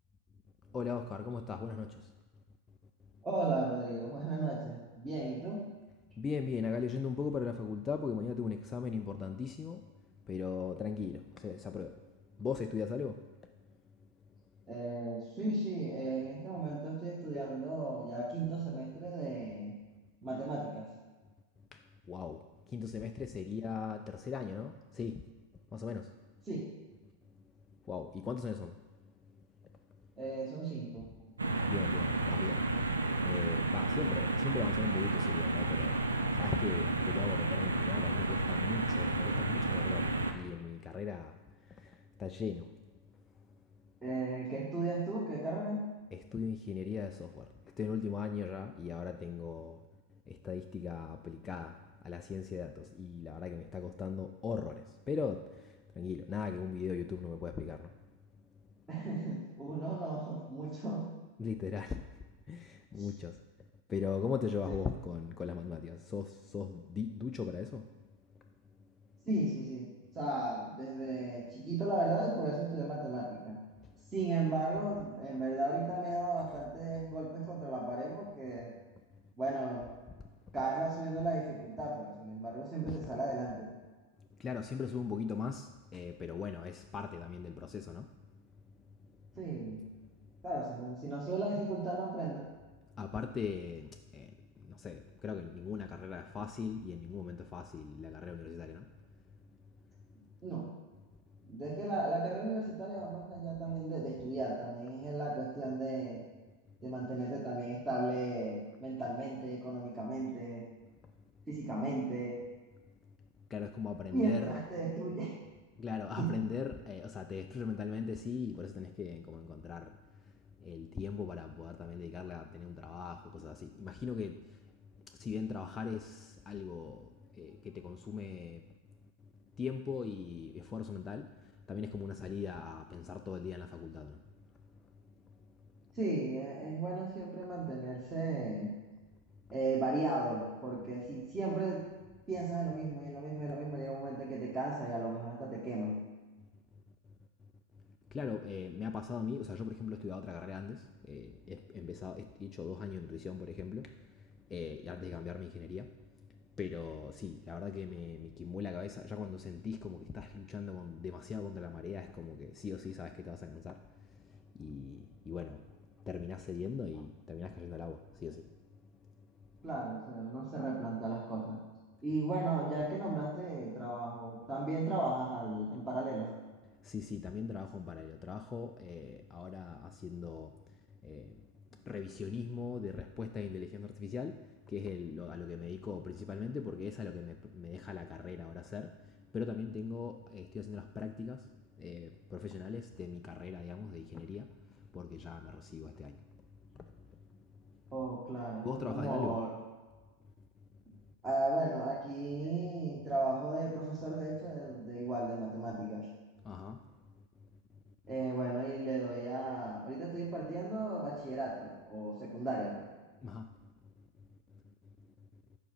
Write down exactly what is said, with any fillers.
Hola Oscar, ¿cómo estás? Buenas noches. Hola Rodrigo, buenas noches. Bien, ¿y tú? Bien, bien, acá leyendo un poco para la facultad porque mañana tengo un examen importantísimo, pero tranquilo, se, se aprueba. ¿Vos estudias algo? Eh, sí, sí, eh, en este momento estoy estudiando ya quinto semestre de matemáticas. Wow, quinto semestre sería tercer año, ¿no? Sí, más o menos. Sí, Wow, ¿y cuántos años son? eh, son cinco. Bien, bien, vas bien. Eh, va, siempre, siempre avanzar un poquito sería, ¿no? Pero sabes que te lo hago contar en el final, a mí me cuesta mucho, me cuesta mucho verdad. Y en mi carrera está lleno. Eh, ¿qué estudias tú? ¿Qué carrera? Estudio ingeniería de software. Estoy en el último año ya y ahora tengo estadística aplicada a la ciencia de datos. Y la verdad que me está costando horrores. Pero tranquilo, nada que un video de YouTube no me pueda explicar, ¿no? Uno, no, mucho. Literal, muchos. Pero ¿cómo te llevas vos con, con las matemáticas? ¿Sos, sos di- ducho para eso? Sí, sí, sí. O sea, desde chiquito la verdad, por eso estudié matemáticas. Sin embargo, en verdad ahorita me he dado bastantes golpes contra la pared porque, bueno, cada vez va subiendo la dificultad, pero sin embargo siempre se sale adelante. Claro, siempre subo un poquito más, eh, pero bueno, es parte también del proceso, ¿no? Sí, claro, si no, si no sube la dificultad no aprende. Aparte, eh, no sé, creo que ninguna carrera es fácil y en ningún momento es fácil la carrera universitaria, ¿no? No. Es que la, la carrera universitaria va más allá también de, de estudiar, también es la cuestión de, de mantenerte también estable mentalmente, económicamente, físicamente, Claro, es como aprender, mientras te destruye. claro, aprender, eh, o sea, te destruye mentalmente, sí, y por eso tenés que como encontrar el tiempo para poder también dedicarle a tener un trabajo, cosas así. Imagino que si bien trabajar es algo eh, que te consume tiempo y esfuerzo mental, también es como una salida a pensar todo el día en la facultad, ¿no? Sí, es es bueno siempre mantenerse eh, variado, porque si siempre piensas en lo mismo y en lo mismo y en lo mismo, llega un momento en que te cansas y a lo mejor hasta te quemas. Claro, eh, me ha pasado a mí, o sea, yo por ejemplo he estudiado otra carrera antes, eh, he empezado, he hecho dos años de nutrición, por ejemplo, eh, y antes de cambiar mi ingeniería, pero sí, la verdad que me, me quemó la cabeza, ya cuando sentís como que estás luchando con- demasiado contra la marea, es como que sí o sí sabes que te vas a cansar, y, y bueno, terminás cediendo y terminás cayendo al agua, sí o sí. Claro, o sea, no se replantea las cosas. Y bueno, ya que nombraste trabajo, también trabajas al- en paralelo. Sí, sí, también trabajo en paralelo. Trabajo eh, ahora haciendo eh, revisionismo de respuesta de inteligencia artificial, que es el- lo- a lo que me dedico principalmente porque es a lo que me, me deja la carrera ahora hacer. Pero también tengo, eh, estoy haciendo las prácticas eh, profesionales de mi carrera, digamos, de ingeniería, porque ya me recibo este año. Oh, ¿Vos claro. trabajás en algo? Como, ah, bueno, aquí trabajo de profesor, de hecho, de, de igual, de matemáticas. Ajá. Eh, bueno, y le doy a... Ahorita estoy impartiendo bachillerato o secundaria, pues. Ajá.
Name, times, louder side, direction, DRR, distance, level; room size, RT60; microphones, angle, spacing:
voice 1, 0.7-2.0 6.2-9.8 10.3-11.9 12.4-13.2 22.1-22.4 22.7-25.2 25.7-26.1 27.9-28.7 31.7-32.6 33.2-36.0 36.3-41.3 42.2-42.7 46.1-47.5 47.8-49.8 50.3-51.8 52.0-55.4 56.0-57.9 61.4-62.0 62.5-63.4 63.9-67.8 82.9-83.0 84.4-88.1 93.0-94.3 94.7-98.8 113.5-114.6 115.8-119.9 120.6-124.3 125.2-127.1 127.4-128.6 129.6-131.3 131.7-134.2 148.1-150.8 151.1-153.9 154.5-155.9 156.6-163.8 164.6-165.6 166.1-168.4 176.8-180.5 181.0-181.3 181.9-184.4 184.7-188.9 189.3-191.4 191.8-194.5 194.9-196.2 196.8-196.9 198.6-199.4 206.4-206.8 213.2-213.5, left 6 dB, 20° left, 4 dB, 0.3 m, -40 dB
voice 2, 3.2-5.7 14.7-19.7 20.2-20.9 26.5-26.7 30.2-31.1 44.0-45.9 58.9-61.1 63.0-63.1 64.7-64.8 69.3-69.9 70.1-73.6 74.1-78.7 79.4-79.9 80.5-83.7 89.3-89.9 90.4-92.5 100.4-100.7 101.4-106.2 106.8-110.6 111.5-112.4 114.1-115.3 116.2-116.4 135.9-138.7 139.5-141.9 142.3-146.0 169.6-171.6 172.0-176.3 197.9-199.5 201.2-206.1 208.1-212.8, right 2 dB, 15° right, -6 dB, 1.3 m, -36 dB
sound 1, 31.4-40.3, right 2 dB, 80° right, 0.4 m, -31 dB
4.9 x 4.5 x 5.7 m, 1.2 s
figure-of-eight pair, 90°, 0 cm